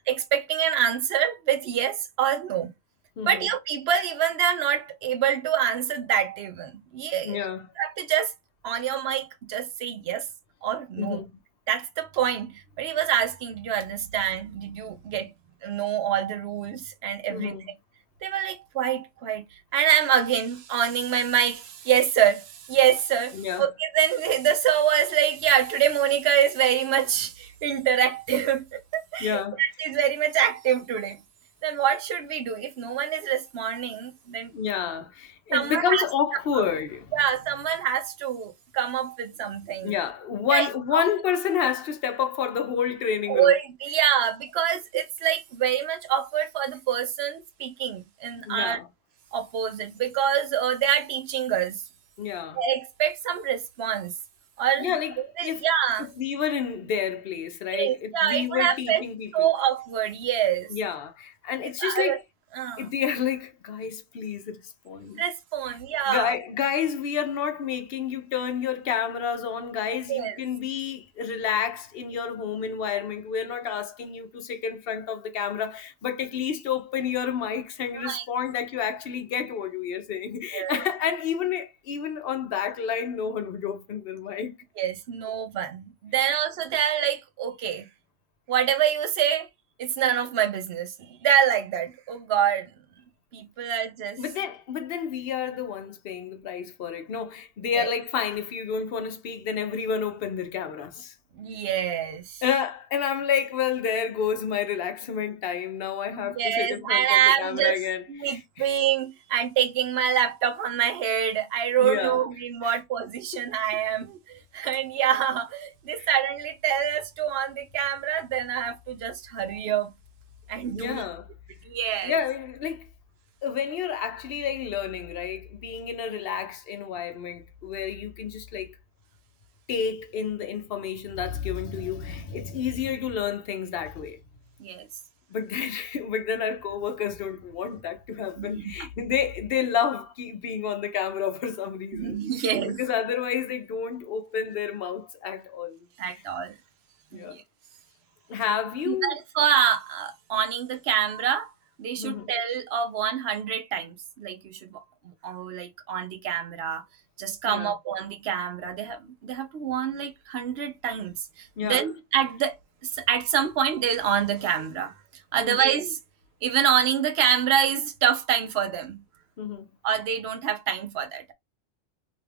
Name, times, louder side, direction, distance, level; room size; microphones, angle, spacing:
voice 1, 0.1-2.7 3.3-7.4 7.8-8.3 8.6-10.3 10.6-11.2 11.7-15.3 15.6-17.5 18.2-19.5 19.7-28.7 28.9-31.2 31.6-34.5 35.5-36.0 36.5-36.6 37.1-39.9 40.5-40.7 40.9-41.0 43.3-48.8 49.3-51.8 52.5-54.1 54.6-54.9 55.2-56.1 57.7-59.0 59.3-60.7 61.8-62.2 62.5-62.9 65.2-66.3 70.1-70.4 78.0-78.2 80.5-80.8 84.8-87.9 88.5-89.5 89.8-92.7 93.3-94.2 97.7-97.9 101.4-102.4 106.1-107.8 108.1-119.9 120.5-121.1 121.7-122.2 134.6-134.9 138.4-138.7 141.9-142.8 146.0-146.5 147.1-147.3 148.8-151.5 151.8-154.8 155.2-156.8 157.2-162.6 162.8-164.9 165.3-166.0 166.4-169.0 169.8-171.3, right 9 dB, 60° right, 0.8 m, -25 dB
voice 2, 7.2-7.7 11.0-11.3 17.3-17.6 23.3-23.6 29.2-29.6 34.5-37.0 39.8-43.5 48.4-48.9 52.2-52.6 54.8-55.7 56.0-59.5 60.7-62.2 62.8-65.2 66.1-84.5 94.2-101.1 102.4-108.7 111.8-112.2 112.6-112.8 116.0-116.1 120.7-121.3 122.0-122.9 123.4-128.7 129.7-134.2 135.3-145.8 147.1-147.4 148.3-149.2 151.9-152.3 157.4-157.7 161.6-161.9 165.4-165.6 169.4-169.6, left 8 dB, 55° left, 0.8 m, -29 dB
2.9 x 2.3 x 3.3 m
omnidirectional pair, 1.3 m